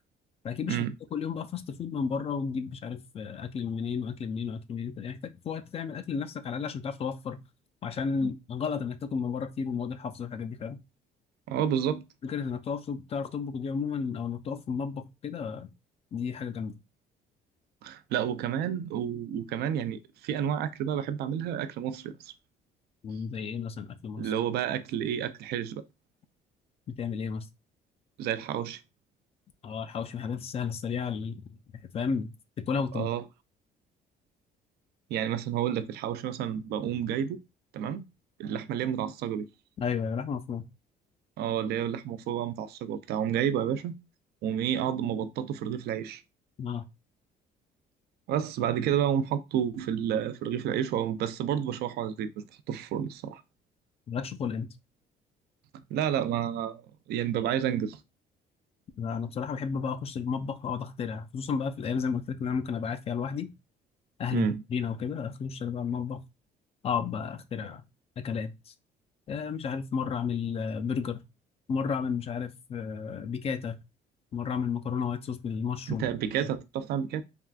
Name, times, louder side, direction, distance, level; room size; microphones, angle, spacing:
voice 1, 0.4-0.8 1.1-7.4 7.8-10.8 12.2-15.7 16.1-16.8 23.0-24.3 26.9-27.5 29.6-31.4 31.7-32.3 32.7-33.1 39.8-40.7 46.6-46.9 54.1-54.7 59.0-63.5 64.2-66.2 66.8-67.8 68.2-68.7 69.3-71.2 71.7-73.8 74.3-76.0, left 6 dB, 35° left, 0.4 m, -32 dB
voice 2, 11.5-12.0 17.8-22.3 24.2-25.8 28.2-28.8 32.9-33.2 35.1-37.4 37.7-38.0 38.4-39.5 41.4-44.0 44.4-46.2 48.3-53.4 55.7-56.8 57.1-58.0 64.3-64.6 75.9-77.2, right 9 dB, 70° right, 0.4 m, -30 dB
3.4 x 2.4 x 2.3 m
cardioid pair, 110°, 17 cm